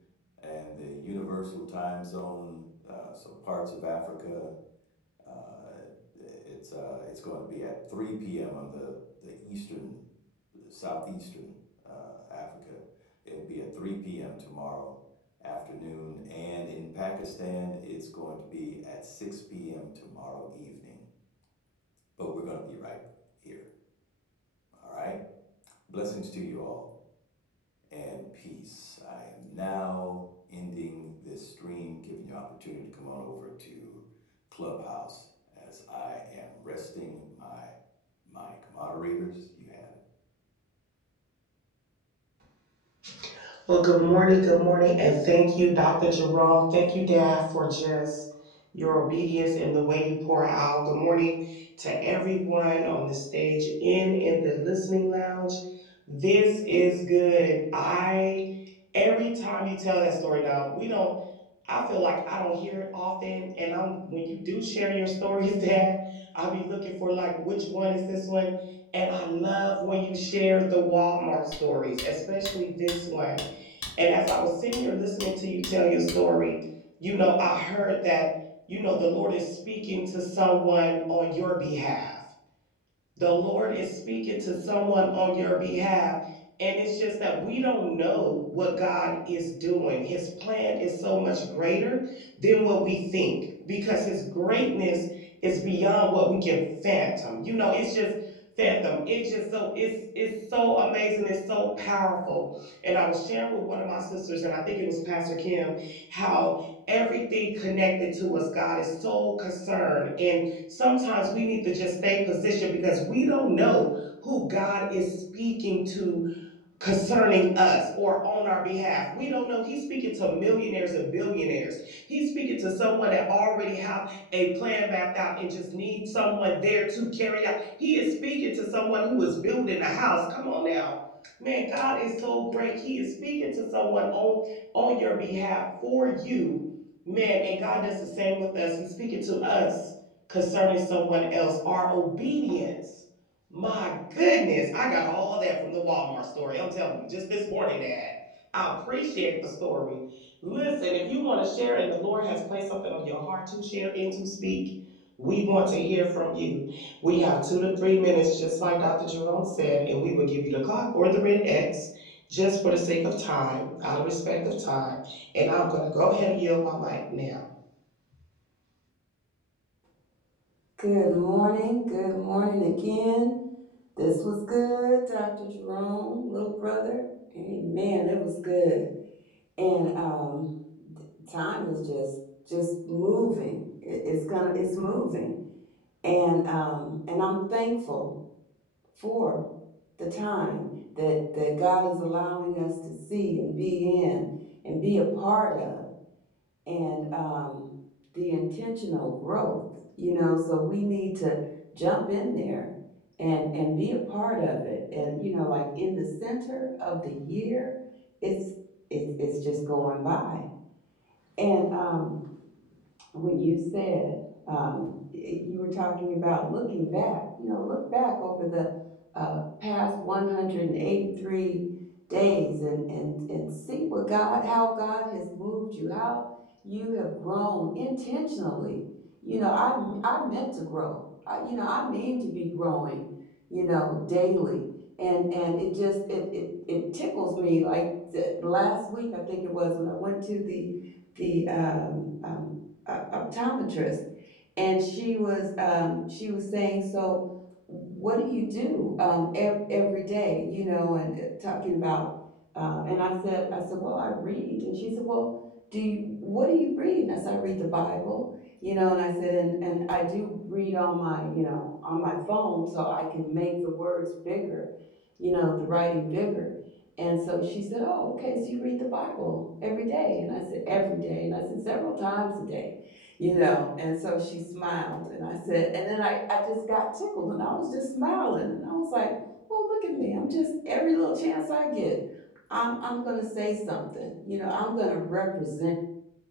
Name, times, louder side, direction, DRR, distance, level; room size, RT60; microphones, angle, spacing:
voice 1, 0.4-4.5 5.3-10.0 10.5-11.5 11.8-12.8 13.2-14.9 15.4-21.0 22.2-23.0 23.4-23.6 24.8-25.2 25.9-26.9 27.9-30.2 30.5-34.0 34.5-35.3 35.5-37.7 38.3-39.9, equal, 50° left, -1 dB, 0.6 m, -39 dB
voice 2, 43.0-48.2 48.7-58.5 58.9-61.1 61.7-68.5 68.9-76.5 77.0-78.3 78.7-82.1 83.2-86.1 86.6-93.3 93.6-98.1 98.6-113.9 114.2-116.4 116.8-130.9 131.4-136.6 137.1-139.8 140.3-142.7 143.5-148.1 148.5-150.0 150.4-154.6 155.2-167.4, right 1 dB, 45° right, -5 dB, 1.0 m, -26 dB
sound 1, 71.5-71.6 72.0-72.1 72.4-72.5 72.9-73.0 73.4-73.5 73.8-73.9 74.3-74.4 74.7-74.8 75.2-75.3 75.6-75.7 76.1-76.2, left 2 dB, 70° left, 0.8 m, -35 dB
voice 3, 170.8-173.3 174.0-177.0 177.3-178.8 179.6-180.5 180.9-181.0 181.3-182.1 182.5-185.3 186.0-188.1 189.0-189.4 190.0-190.6 191.0-192.7 193.1-194.2 194.6-195.9 196.7-197.7 198.1-199.6 200.0-201.3 201.7-202.7 203.2-207.7 208.2-208.4 208.9-210.4 211.4-212.2 213.1-214.1 214.5-218.6 219.1-221.6 222.1-226.2 226.6-228.8 229.2-233.0 233.5-234.6 235.0-237.8 238.1-240.7 241.1-242.5 242.9-243.9 244.6-247.2 247.7-252.1 252.5-255.2 255.7-258.2 258.6-264.6 265.2-266.5 267.0-272.6 272.9-279.1 279.5-281.9 282.5-285.7, equal, 10° right, -10 dB, 1.3 m, -28 dB
3.4 x 2.4 x 2.3 m, 0.73 s
head